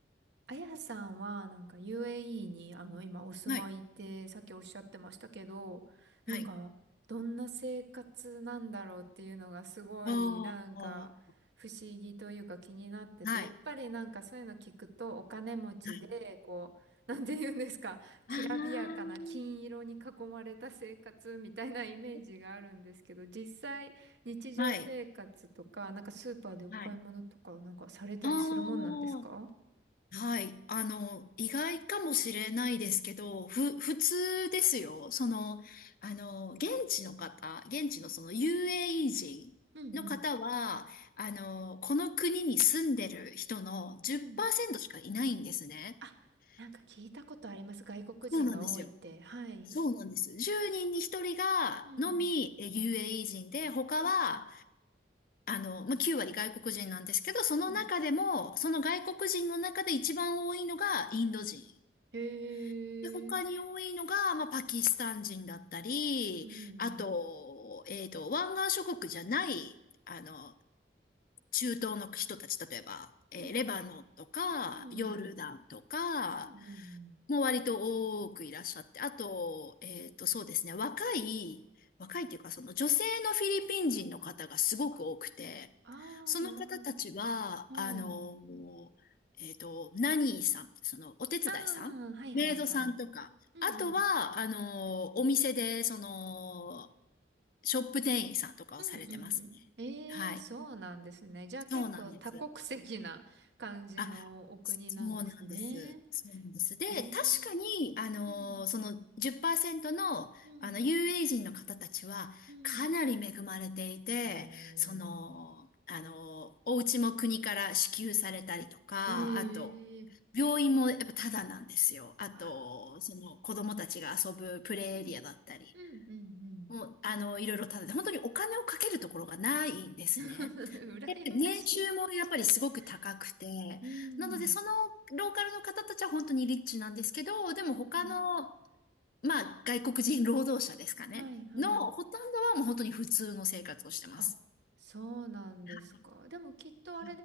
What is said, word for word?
あやさんはなんか ユーエーイー にあの今お住はい。まいってさっきおっしゃってましたけど、なはい。んかどんな生活なんだろうっていうのがすごいあなんかあ、不思議というか気になってて、はい。やっぱりなんかそういうの聞くとお金持ちはい。でこうなんて言うんですか、あきらびやかな金色に囲まれた生活みたいなイメージがあるんですけど、実際日あ、常はい。生活とかなんかスーパーでお買いはい。物とかなんかされたりするもんなんですあか？あ、はい。あの、意外かもしれないですけど、ふ、普通ですよ。その、あの、現地の方、現地のその ユーエーイー 人うんうの方んは、あの、この国に住んでる人のうん。じゅっパーセントしかいないんですね。あ、なんか聞いたことあります。外国そう人がなんですよ。多いって。はい。そうなんです。じゅうにんにひとりがのうん。みえ ユーエーイー 人で、他は、あの、まあ、きゅう割外国人なんですけど、その中でも、その外国人の中で一番多いのがインド人。へで、他にえ。多いのが、まあ、パキスタン人だったうんり、あうんと、えっと、湾岸諸国じゃない、あの、中東の人たち、例えば、うん。えーレバノンとか、うんヨルダンとか、うんうん。もう割と多くいらっしゃって、あと、えっと、そうですね、若い、若いっていうか、その女性のフィリピン人の方がすごく多くて、ああ、そのなるほ方たちは、ど。あうん。の、えっと、ナニーさん、そのお手あ伝いさん、あ、はいはメイドさいはい。んとか、あうんうん。とは、あの、お店で、その、ショップ店員さんとかをされうんうてますね。ん。ええ、はい。そうなんですね。じゃあそう結構なんです。多国籍な感じあ、のお国なんそうですなんです。ね。そうなんです。で、え確かえ。に、あの、そのじゅっパーセントの、あの、うん ユーエー 人の方たちは、うん。かなり恵まれていて、そおの、あの、お家も国から支給されたりとー。か、あと、ええ。病院もやっぱタダなんですよ。あと、その子供たちが遊ぶプレイエリアだったり。うんうんもう、あの、いろいろタダで、本当にお金をかけるところがないんですね。うん。で、羨ま年収しい。もやっぱりすごく高くて、うん。なのでそのローカルの方たちは本当にリッチなんですけど、でも他うん。の、まあ外国人労働者ですかはいね、はい。のほとんどはもう本当に普通の生活をしてます。あ、そうなんですか。でもきっとあれ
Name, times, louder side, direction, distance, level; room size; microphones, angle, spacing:
voice 1, 0.5-6.7 7.1-11.1 11.6-29.5 38.0-38.1 39.7-40.2 44.1-44.4 46.0-46.1 46.6-49.8 51.8-52.3 54.3-54.4 57.7-57.8 62.1-63.4 66.4-67.1 73.4-73.5 74.5-75.3 76.4-77.2 85.8-87.1 87.7-88.1 91.5-92.9 93.5-93.9 98.8-106.4 106.9-107.6 108.2-108.6 110.4-110.8 112.5-112.9 114.2-115.4 119.1-120.1 122.3-122.8 124.9-125.1 125.7-126.7 130.2-131.4 131.7-131.8 133.8-134.5 137.6-138.2 141.1-141.9 144.2-144.3 144.8-147.2, right 3 dB, 80° right, 1.2 m, -44 dB
voice 2, 10.0-11.1 13.2-13.5 15.9-16.0 18.3-19.4 24.6-24.9 26.7-27.0 28.2-29.2 30.1-39.5 39.9-46.0 48.3-48.9 49.7-54.6 55.5-61.7 63.0-69.8 70.1-70.5 71.5-76.9 77.3-81.6 82.0-85.7 86.0-88.9 89.4-91.9 92.3-93.3 93.6-96.9 97.6-99.3 100.1-100.4 101.7-102.2 104.0-104.2 105.0-105.9 106.2-119.7 120.3-125.7 126.7-130.5 131.3-138.5 139.2-141.3 141.6-144.3 145.7-146.0 147.0-147.1, left 5 dB, 50° left, 0.6 m, -34 dB
11.0 x 9.2 x 9.5 m
head